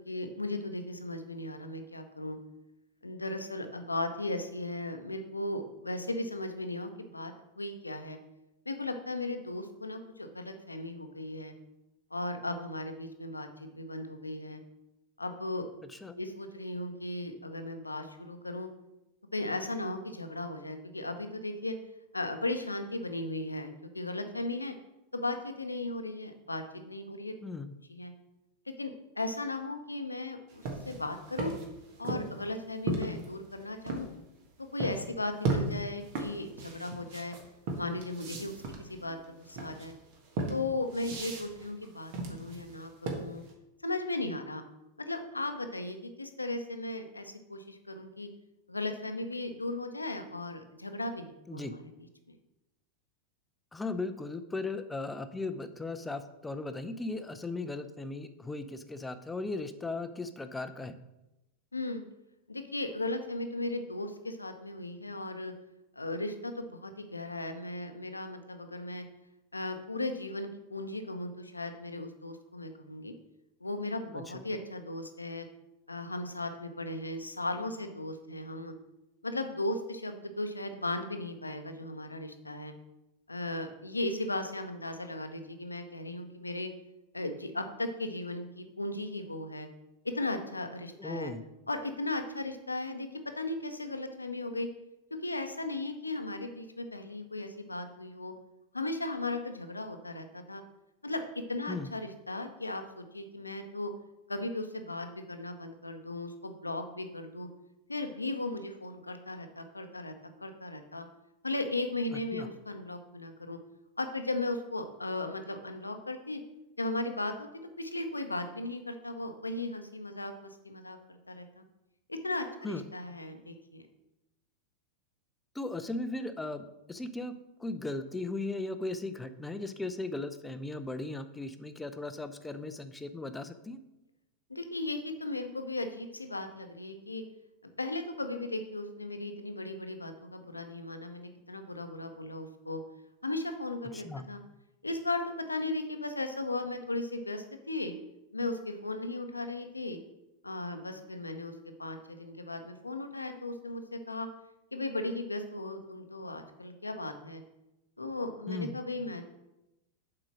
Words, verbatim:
कि मुझे तो देखिए समझ में नहीं आ रहा मैं क्या करूँ? दरअसल अ, बात ही ऐसी है मेरे को वैसे भी समझ में नहीं आया कि बात हुई क्या है। मेरे को लगता है मेरे दोस्त को ना कुछ गलतफ़हमी हो गई है और अब हमारे बीच में बातचीत भी बंद हो गई है। अब अच्छा, ये सोच रही हूँ कि अगर मैं बात शुरू करूँ तो कहीं ऐसा ना हो कि झगड़ा हो जाए क्योंकि अभी तो देखिए अ, बड़ी शांति बनी हुई है क्योंकि गलतफ़हमी है तो बातचीत ही नहीं हो रही है, बातचीत नहीं हो रही है हुँ, तो खुशी है। लेकिन ऐसा ना हो कि मैं उससे बात करूँ और गलतफ़हमी मैं दूर करना चाहूँ, तो कोई ऐसी बात ना हो जाए कि झगड़ा हो जाए, मान लीजिए मुझे भी उसकी किसी बात पे गुस्सा आ जाए। तो मैं ये सोच रही हूँ कि बात करूँ या ना करूँ, समझ में नहीं आ रहा। मतलब आप बताइए कि किस तरह से मैं ऐसी कोशिश करूँ कि गलतफ़हमी भी दूर हो जाए और झगड़ा भी नहीं हो जी। हमारे बीच में? हाँ, बिल्कुल, पर अ, आप ये ब थोड़ा साफ तौर पे बताएँगे कि ये असल में गलतफ़हमी हुई किसके साथ है और ये रिश्ता किस प्रकार का है? हुँ। देखिए, गलतफ़हमी तो मेरे दोस्त के साथ में हुई है और अ, रिश्ता तो बहुत ही गहरा है। मैं मेरा मतलब अगर मैं अ, पूरे जीवन की पूँजी कहूँ तो शायद मेरे उस दोस्त को मैं कहूँगी। वो मेरा अच्छा, बहुत ही अच्छा दोस्त है। अ, हम साथ में पढ़े हैं, सालों से दोस्त हैं हम। मतलब दोस्त शब्द तो शायद बाँध भी नहीं पाएगा जो हमारा रिश्ता है। अ, ये इसी बात से आप अंदाज़ा लगा लीजिए कि मैं कह रही हूँ कि मेरे अ, जी अब तक के जीवन की पूँजी ही वो है। इतना अच्छा रिश्ता है। ओह! और इतना अच्छा रिश्ता है देखिए पता नहीं कैसे गलतफ़हमी हो गई क्योंकि ऐसा नहीं है कि हमारे बीच में पहले ही कोई ऐसी बात हुई हो, हमेशा हमारा तो झगड़ा होता रहता था। मतलब इतना हुँ, अच्छा रिश्ता कि आप सोचिए कि मैं तो कभी भी उससे बात भी करना बंद कर दूँ, उसको ब्लॉक भी कर दूँ, फिर भी वो मुझे फ़ोन करता रहता, करता रहता, करता रहता। भले एक महीने में अच्छा, उसको अनब्लॉक क्यों ना करूँ और फिर जब मैं उसको अ, मतलब अनब्लॉक करती जब हमारी बात होती तो पिछली कोई बात भी नहीं करता वो, वही हँसी-मज़ाक, मस्ती-मज़ाक करता रहता। इतना अच्छा हुँ। रिश्ता है देखिए। तो असल में फिर अ, ऐसी क्या कोई गलती हुई है या कोई ऐसी घटना है जिसकी वजह से गलतफ़हमियाँ बढ़ी आपके बीच में? क्या थोड़ा-सा आप उसके बारे में संक्षेप में बता सकती हैं? देखिए, यही तो मेरे को भी अजीब-सी बात लग रही है कि पहले तो कभी भी देखिए उसने मेरी इतनी बड़ी-बड़ी बातों का बुरा नहीं माना, मैंने कितना बुरा-बुरा बोला उसको, हमेशा फ़ोन कर अच्छा, देता था। इस बार तो पता नहीं देखिए बस ऐसा हुआ मैं थोड़ी-सी व्यस्त थी, मैं उसके फ़ोन नहीं उठा रही थी और बस फिर मैंने उसके पाँच छह दिन के बाद में फ़ोन उठाया तो उसने मुझसे कहा कि, "भई बड़ी ही व्यस्त हो तुम तो आजकल, क्या बात है?" तो मैंने हुँ, कहा, "भई मैं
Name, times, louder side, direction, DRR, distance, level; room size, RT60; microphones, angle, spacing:
voice 1, 0.0-2.4 3.0-8.2 8.7-11.5 12.1-14.6 15.2-15.6 16.2-18.7 19.3-21.7 22.1-24.7 25.1-27.3 27.9-28.1 28.7-31.5 32.0-34.1 34.7-37.3 37.8-39.9 40.5-43.4 43.8-44.6 45.0-48.3 48.7-51.8 52.3-52.4 61.7-62.0 62.5-65.5 66.0-69.0 69.5-73.1 73.6-75.5 75.9-78.7 79.2-82.7 83.3-86.7 87.1-89.7 90.0-91.3 91.7-94.7 95.2-98.3 98.7-100.6 101.0-101.2 101.5-103.9 104.3-107.5 107.9-110.1 110.4-111.1 111.4-113.6 114.0-116.4 116.8-117.5 117.8-121.6 122.1-123.8 134.5-137.2 137.6-142.8 143.2-144.4 144.8-147.9 148.3-150.0 150.4-151.5 151.8-154.3 154.7-157.4 158.0-159.3, left 2 dB, 80° left, 7 dB, 0.8 m, -36 dB
voice 2, 27.4-27.7 51.5-51.8 53.7-61.0 74.1-74.4 91.0-91.4 101.7-101.9 112.1-112.5 122.6-122.8 125.5-127.3 127.6-133.8 143.9-144.3 158.5-158.8, left 2 dB, 10° left, 10 dB, 0.6 m, -37 dB
sound 1, 30.5-34.1 34.8-35.0 35.4-43.5, right 3 dB, 50° right, 1.6 m, -36 dB
7.5 x 5.0 x 6.2 m, 0.95 s
figure-of-eight pair, 90°, 0 cm